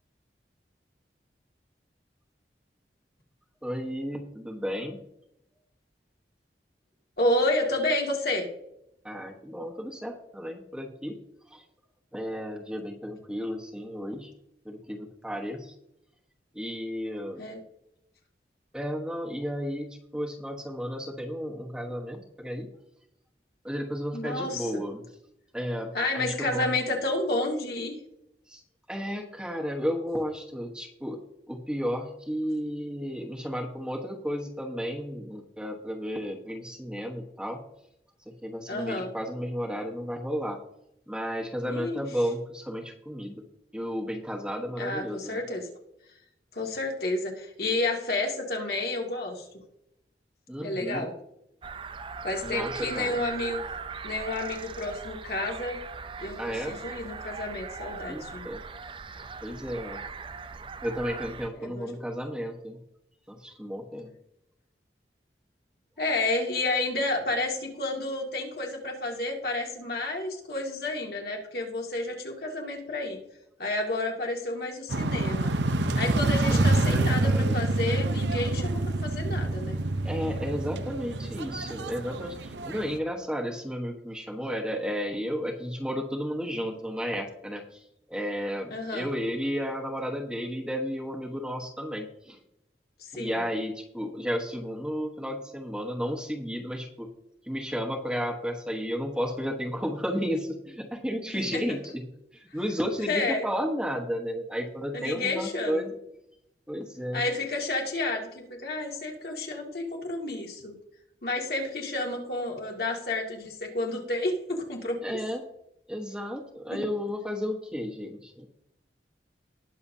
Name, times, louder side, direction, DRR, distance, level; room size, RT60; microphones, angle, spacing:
voice 1, 3.6-5.0 9.0-11.1 11.5-11.6 12.1-14.3 14.6-15.7 16.5-17.5 18.7-22.7 23.6-25.0 25.5-26.7 28.5-28.6 28.9-37.6 38.3-40.6 41.1-43.4 43.7-45.4 50.5-51.1 52.4-53.2 56.4-56.8 58.1-58.6 59.4-60.0 60.8-62.8 63.3-64.1 76.5-77.6 80.0-92.4 93.1-97.1 97.4-101.8 102.3-105.9 106.7-107.2 115.0-115.4 115.9-118.5, equal, 5° right, 1 dB, 1.1 m, -33 dB
voice 2, 7.2-8.4 17.4-17.6 24.1-24.8 25.9-28.0 38.7-39.1 41.6-42.0 44.8-45.7 46.5-49.5 50.6-51.1 52.2-53.6 54.0-55.8 56.2-58.5 61.5-61.9 66.0-73.2 73.6-75.5 75.9-79.8 88.7-89.1 93.0-93.4 101.3-101.6 103.0-103.5 104.9-105.9 107.1-110.7 111.2-115.2 116.7-116.8, left 2 dB, 60° left, 0 dB, 2.1 m, -30 dB
sound 1, 51.6-61.5, right 5 dB, 30° right, 0.5 m, -40 dB
sound 2, 74.9-83.0, right 2 dB, 90° right, 0.8 m, -27 dB
19.5 x 6.8 x 2.7 m, 0.80 s
head